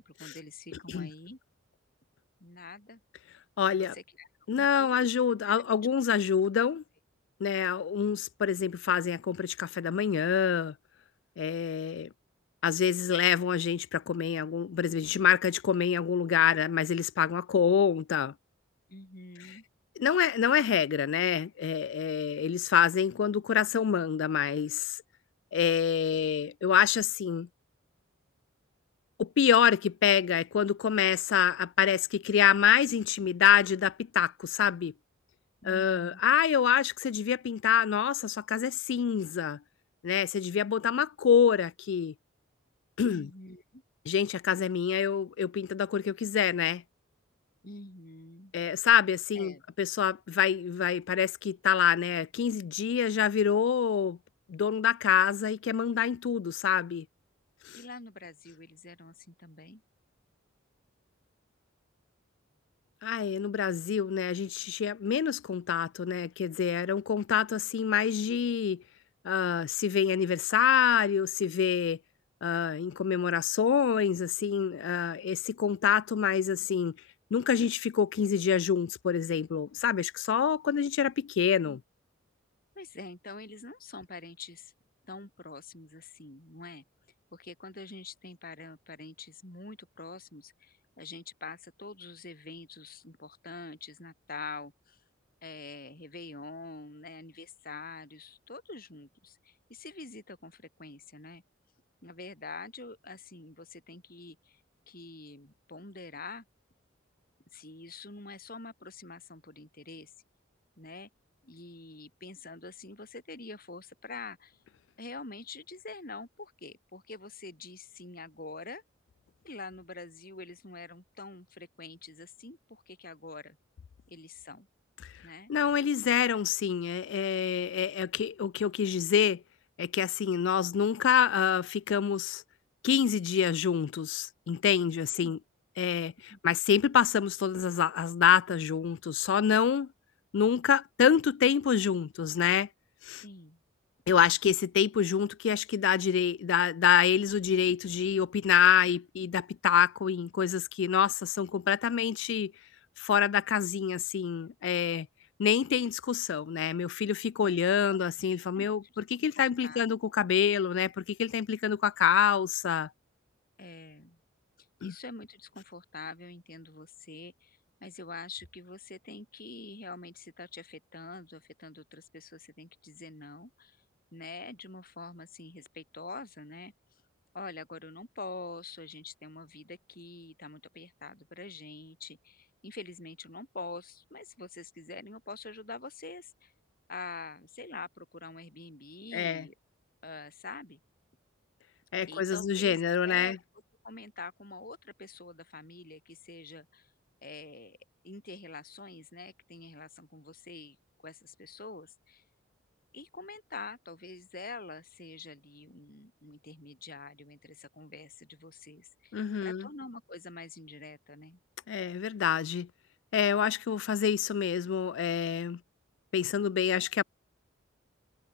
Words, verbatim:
exemplo, quando eles ficam aí, nada. Olha, Você quer alguma não, coisa? ajuda a alguns ajudam, né, uns, por exemplo, fazem a compra de café da manhã, eh, às vezes levam a gente para comer em algum por exemplo, a gente marca de comer em algum lugar, eh, mas eles pagam a conta. Uhum. Não é não é regra, né, eh eh, eles fazem quando o coração manda, mas, eh, eu acho assim, o pior que pega é quando começa a parece que criar mais intimidade e dar pitaco, sabe? Hã, Uhum. "Ah, eu acho que você devia pintar nossa, sua casa é cinza, né, você devia botar uma cor aqui". Uhum. Gente, a casa é minha, eu eu pinto da cor que eu quiser, né. Uhum. Eh, sabe, assim, É. a pessoa vai vai parece que tá lá, né, quinze dias, já virou dono da casa e quer mandar em tudo, sabe. E lá no Brasil eles eram assim também? Ai, no Brasil, né, a gente tinha menos contato, né, quer dizer, era um contato, assim, mais de, hã, se vê em aniversário, se vê, hã, em comemorações, assim, hã, esse contato mais, assim, nunca a gente ficou quinze dias juntos, por exemplo, sabe, acho que só quando a gente era pequeno. Pois é, então eles não são parentes tão próximos assim, não é? Porque quando a gente tem paran parentes muito próximos, a gente passa todos os eventos importantes, Natal, eh, réveillon, né, aniversários, todos juntos. E se visita com frequência, né. Na verdade, o assim, você tem que que ponderar se isso não é só uma aproximação por interesse, né, e pensando assim, você teria força para realmente dizer não. Por quê? Porque você diz sim agora, e lá no Brasil eles não eram tão frequentes assim, por que que agora eles são, né? Não, eles eram sim, é é é é o que o que eu quis dizer é que, assim, nós nunca, hã, ficamos quinze dias juntos, entende, assim, eh, mas sempre passamos todas as a as datas juntos, só não nunca tanto tempo juntos, né. Sim. Eu acho que esse tempo junto que acho que dá direi dá dá a eles o direito de opinar e e dar pitaco em coisas que, nossa, são completamente fora da casinha, assim, eh, nem tem discussão, né. Meu filho fica olhando, assim, ele fala: "Meu, por que que ele tá implicando com o cabelo, né, por que que ele tá implicando com a calça?". É, isso é muito desconfortável, eu entendo você, mas eu acho que você tem que realmente, se tá te afetando, afetando outras pessoas, você tem que dizer não, né, de uma forma, assim, respeitosa, né. "Olha, agora eu não posso, a gente tem uma vida aqui, tá muito apertado pra gente, infelizmente eu não posso, mas se vocês quiserem eu posso ajudar vocês a, sei lá, procurar um É. Airbnb", hã, sabe. É, E coisas do talvez, gênero, eh, né. você comentar com uma outra pessoa da família que seja, eh, inter-relações, né, que tenha relação com você e com essas pessoas, e comentar, talvez ela seja ali um um intermediário entre essa conversa de vocês, pra Uhum. tornar uma coisa mais indireta, né. É, verdade. É, eu acho que eu vou fazer isso mesmo, eh, pensando bem, acho que a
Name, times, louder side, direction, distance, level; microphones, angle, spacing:
voice 1, 0.0-1.4 2.4-3.0 3.8-4.3 4.6-5.1 5.4-5.8 18.9-19.6 35.6-36.2 43.0-43.8 47.6-48.5 49.3-49.6 57.7-59.8 82.7-84.7 85.0-86.8 87.3-95.0 95.4-101.4 102.0-104.6 104.9-106.5 107.5-110.1 110.8-111.1 111.4-114.6 115.0-118.8 119.4-123.6 124.1-124.7 125.2-125.5 136.3-136.6 143.2-143.6 157.4-158.0 158.5-158.9 159.4-160.2 163.6-164.2 164.6-173.8 174.1-176.7 177.3-186.5 186.9-189.5 190.0-190.8 192.1-193.4 193.8-196.9 197.2-197.8 198.0-200.8 201.0-202.2 202.9-211.4, left 3 dB, 45° left, 4.4 m, -45 dB
voice 2, 3.6-3.9 4.5-6.8 7.4-10.7 11.4-12.1 12.6-18.3 20.0-25.0 25.5-27.5 29.2-34.9 35.6-39.6 40.0-42.1 43.0-43.3 44.1-46.8 48.5-54.2 54.5-57.1 57.7-57.8 63.0-68.8 69.2-72.0 72.4-77.0 77.3-81.8 125.5-129.4 129.8-132.4 132.8-135.4 135.8-139.9 140.3-142.7 143.1-143.2 144.1-152.5 153.0-155.1 155.4-162.9 164.8-164.9 189.1-189.5 191.9-193.4 209.1-209.7 211.7-212.7 213.1-215.6 216.1-217.0, left 8 dB, 65° left, 0.3 m, -26 dB
head